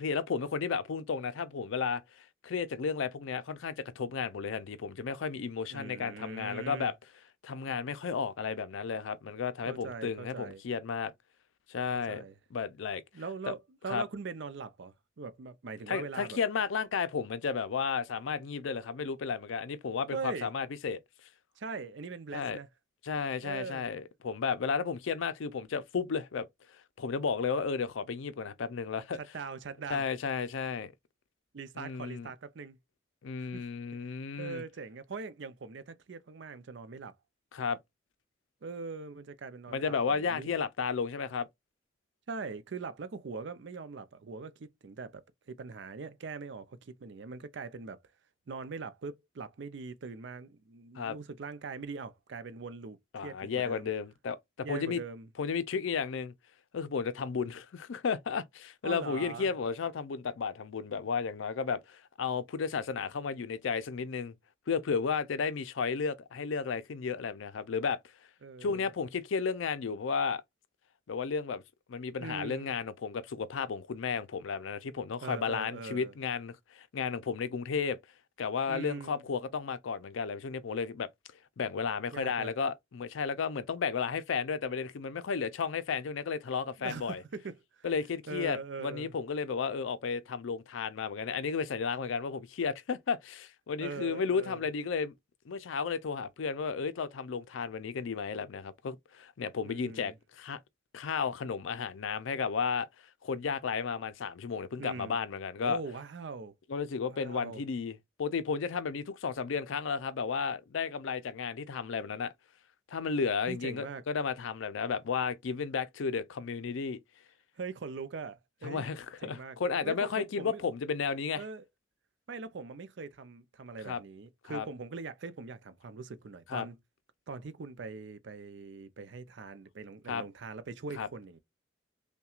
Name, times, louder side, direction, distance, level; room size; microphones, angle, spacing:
voice 1, 0.0-2.0 2.4-6.9 7.4-11.1 11.7-12.2 12.5-13.0 13.5-13.6 13.9-14.0 15.9-21.0 22.3-22.6 23.0-26.5 27.0-29.2 29.9-30.9 31.8-32.3 33.2-34.6 37.5-37.8 39.7-41.5 51.0-51.2 53.1-55.0 55.4-56.3 56.7-64.3 64.7-68.0 68.6-70.4 71.1-71.6 71.9-78.0 78.4-81.1 81.6-87.2 87.8-95.1 95.5-100.6 100.9-102.9 103.2-105.8 106.7-112.3 112.9-117.0 118.6-121.4 123.8-124.0 124.4-124.7 126.5-126.7 130.1-130.2 131.0-131.1, left 5 dB, 75° left, 0.4 m, -33 dB
voice 2, 5.7-6.9 9.7-10.6 11.9-12.4 13.1-16.4 20.1-20.5 21.6-22.7 23.4-23.9 29.1-30.1 31.5-32.8 33.5-33.7 34.4-37.1 38.6-40.6 42.3-48.0 48.5-53.9 54.6-55.3 58.8-59.5 68.4-68.9 72.2-72.7 75.2-76.1 78.7-79.2 82.1-82.5 86.8-87.9 88.3-89.1 93.8-94.7 99.6-100.1 104.8-105.2 105.6-106.5 107.0-107.6 113.5-114.0 117.6-118.9 119.2-119.6 119.8-120.6 121.3-121.6 122.3-126.8 127.3-131.4, right 4 dB, 60° right, 0.5 m, -42 dB
5.6 x 2.2 x 2.4 m
head